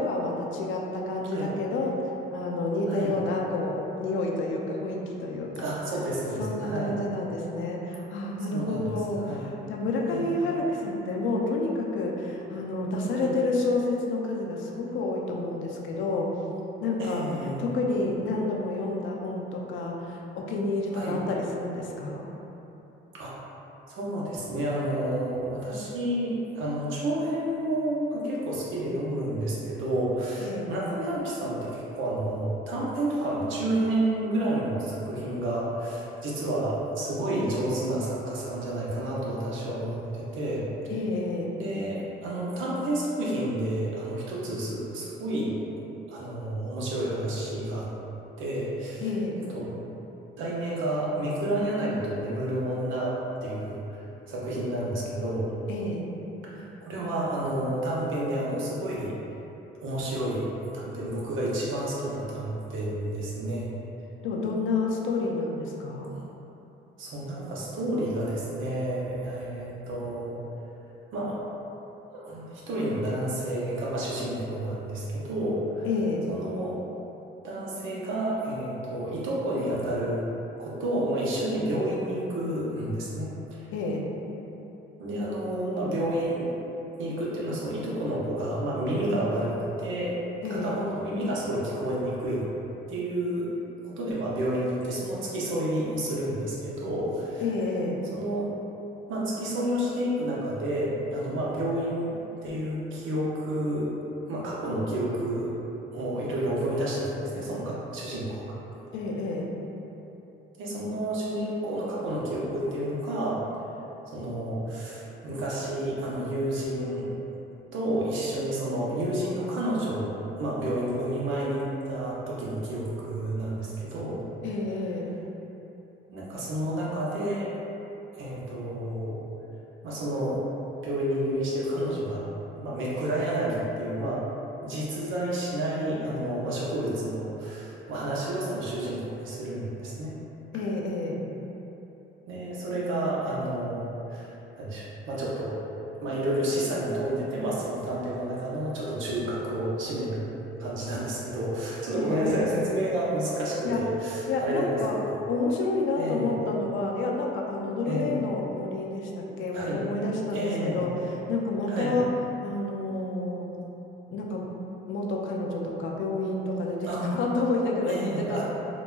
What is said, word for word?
はまた違った感じだけど、あの似たようなこう匂いというか雰囲気というか、あ、そうです、そうです。そんな感じはなんですね。あ、い。なるそうなんです。ほど。はい。じゃ、村上春樹さんってもうとにかくあの出されてる小説の数がすごく多いと思うんですけど、なんええかええ。特に何度も読んだ本とか、お気に入りとはい。かあったりするんですか？あ、そうですね。あの、私、あの、長編もが結構好きで読むんですけど、ええ。村上春樹さんって結構あの、短編とかの中編ぐらいの作品が、実はすごい上手な作家さんじゃないかなと私は思ってて、ええええ。で、あの、短編作品で、あの、一つすすごい、あの、面白い話があって、ええ。えっと、題名がめくら柳と眠る女っていう作品なんですけど、ええ。これはあの、短編であの、すごい面白い短編、僕が一番好きな短編ですね。どどんなストーリーなんですか？そう、なんかストーリーがですね、えーっと、まあ、一人の男性が、まあ、主人公なんですけど、ええ。その男性が、えーっと、いとこにあたる子と、まあ、一緒に病院に行くんですね。ええ。で、あの、まあ、病院に行くっていうのは、そのいとこの子が、まあ、耳が悪くて、ええ。片方の耳がすごい聞こえにくいっていうことで、まあ、病院に行って、その付き添いをするんですけど、ええええ。その、まあ、付き添いをしていく中で、あの、まあ、病院っていう記憶、まあ、過去の記憶をいろいろ思い出していくんですね、そのか主人公が。ええええ。で、その主人公の過去の記憶っていうのが、その、昔、あの、友人と一緒にその友人の彼女を、まあ、病院にお見舞いに行った時の記憶なんですけど、ええええ。なんかその中で、えっと、まあ、その病院に入院してる彼女が、まあ、メクラヤナギっていう、まあ、実在しない、あの、まあ、植物の、まあ、話をその主人公にするんですね。ええええ。で、それが、あの、なんでしょう、まあ、ちょっと、まあ、いろいろ示唆に富んでて、まあ、その短編の中のちょっと中核を占める感じなんですけど、ちょっとごめんなさい、説明が難しくいや、て、いや、あれなんかなんですけど、面白いなええ、と思ったのは、いや、なんかあのノルウェーええ、の森でしたっけ？はい、思い出したんですけええ、ど、なんかまた、はい。あの、なんか元彼女とか病院とか出てきたあ、なと思いながら聞いてええ、あ、た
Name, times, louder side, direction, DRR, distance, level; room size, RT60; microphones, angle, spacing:
voice 1, 0.0-5.7 6.4-16.4 16.8-17.3 17.6-22.3 30.4-30.7 40.9-41.6 49.0-49.5 55.7-56.2 64.2-66.1 75.9-76.3 83.7-84.1 90.4-90.8 97.4-98.0 108.9-109.6 124.4-125.1 140.5-141.2 152.0-152.5 153.6-153.8 154.3-155.0 155.3-162.1 162.4-163.5 164.1-164.6 164.9-168.4, left 2 dB, 75° left, -1 dB, 0.5 m, -29 dB
voice 2, 5.6-7.0 8.5-8.9 9.2-9.5 10.1-10.3 13.1-13.3 17.0-17.6 20.9-21.2 23.1-23.3 23.9-40.7 41.6-45.6 46.1-47.9 48.4-49.1 49.5-49.7 50.4-55.5 56.4-59.1 59.8-60.5 60.7-63.7 66.1-66.3 67.0-70.3 71.1-71.4 72.1-75.9 76.3-76.8 77.4-80.2 80.6-83.6 85.0-86.6 87.0-90.2 90.5-92.4 92.9-93.5 93.8-97.4 98.1-98.5 99.1-103.9 104.3-105.5 105.9-108.6 110.6-113.4 114.1-117.1 117.7-124.2 126.1-127.5 128.1-129.2 129.8-130.4 130.8-134.2 134.6-140.1 142.3-144.3 144.6-145.6 146.0-154.8 155.1-155.3 155.9-156.3 157.9-158.2 159.5-159.8 160.3-160.9 161.7-161.9 166.8-167.1 167.8-168.4, right 1 dB, 80° right, -5 dB, 0.7 m, -30 dB
3.9 x 2.2 x 2.2 m, 3.0 s
cardioid pair, 90°, 20 cm